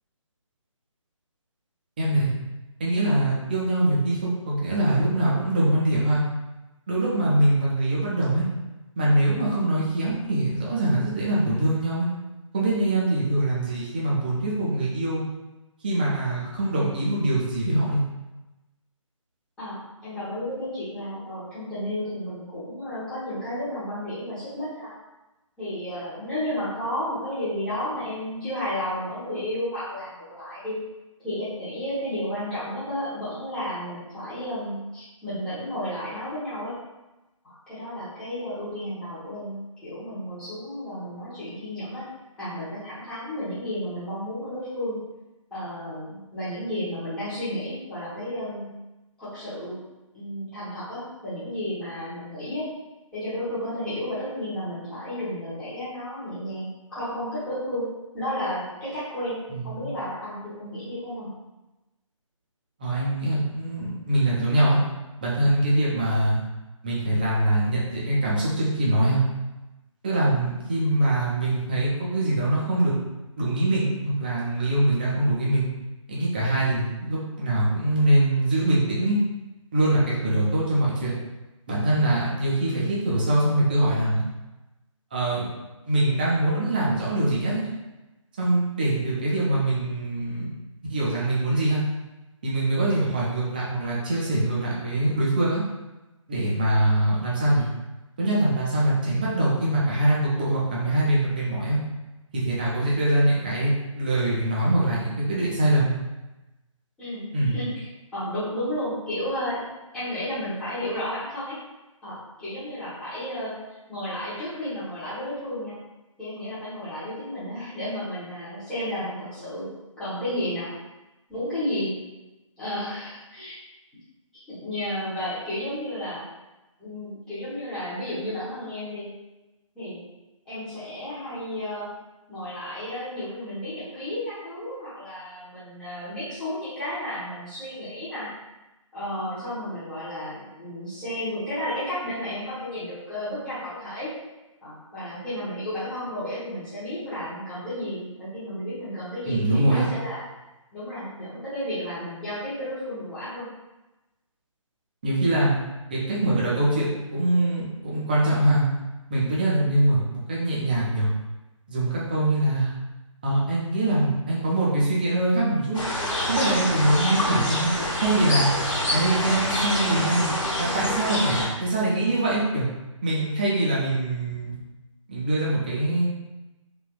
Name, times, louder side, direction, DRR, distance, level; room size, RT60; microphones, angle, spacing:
voice 1, 2.0-2.3 2.8-6.2 6.9-8.4 9.0-12.1 12.5-15.2 15.8-18.0 59.5-59.9 62.8-64.8 65.2-66.4 66.8-69.2 70.0-72.9 73.4-75.7 76.1-79.2 79.7-81.1 81.7-84.2 85.1-85.5 85.8-87.6 88.4-90.5 90.9-91.8 92.4-95.6 96.3-97.7 98.2-101.8 102.3-106.0 107.3-107.6 149.3-149.9 155.0-155.6 155.9-158.6 159.1-160.0 160.3-161.1 161.7-162.7 163.2-165.8 166.3-167.7 168.0-168.5 168.9-170.3 170.6-172.7 173.0-174.6 175.1-176.1, right 1 dB, 15° right, -6 dB, 0.4 m, -23 dB
voice 2, 19.6-24.9 25.6-30.8 31.2-36.7 37.4-42.0 42.4-45.0 45.5-48.7 49.2-49.8 50.1-52.6 53.1-57.9 58.1-61.3 107.0-107.7 108.1-109.6 109.9-111.6 112.0-113.5 113.9-115.8 116.2-119.7 120.0-120.7 121.3-121.9 122.6-123.6 124.3-126.2 126.8-129.1 129.7-130.0 130.5-131.9 132.3-138.3 138.9-144.1 144.6-150.2 150.7-153.5, left 1 dB, 5° left, -15 dB, 0.8 m, -32 dB
sound 1, 165.7-171.5, left 1 dB, 70° left, 1.1 m, -26 dB
3.3 x 2.3 x 2.2 m, 1.0 s
figure-of-eight pair, 150°, 17 cm